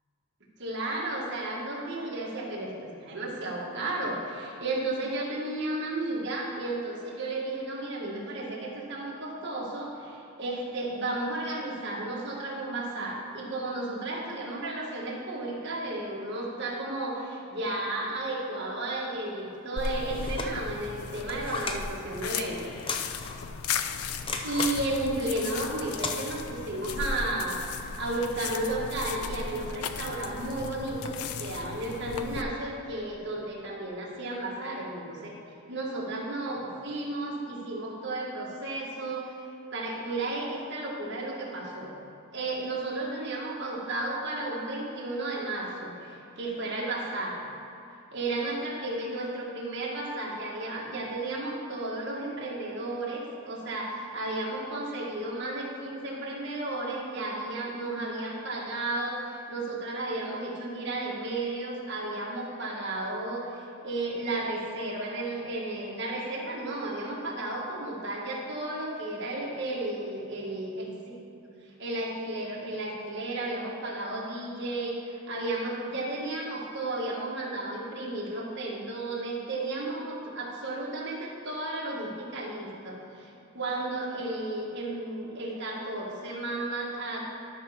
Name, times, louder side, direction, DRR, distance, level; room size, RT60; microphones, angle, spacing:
voice 1, 0.6-22.7 24.0-24.2 24.4-27.7 28.0-35.4 35.7-41.9 42.3-47.4 48.1-71.5 71.8-83.3 83.5-87.2, right 2 dB, 55° right, -3 dB, 1.9 m, -33 dB
sound 1, 19.8-32.4, left 6 dB, 90° left, 0.5 m, -36 dB
sound 2, 19.8-20.5 21.2-21.8 22.8-23.5 24.2-24.8 25.6-26.2, left 4 dB, 25° left, 0.5 m, -35 dB
12.5 x 4.4 x 5.8 m, 2.9 s
head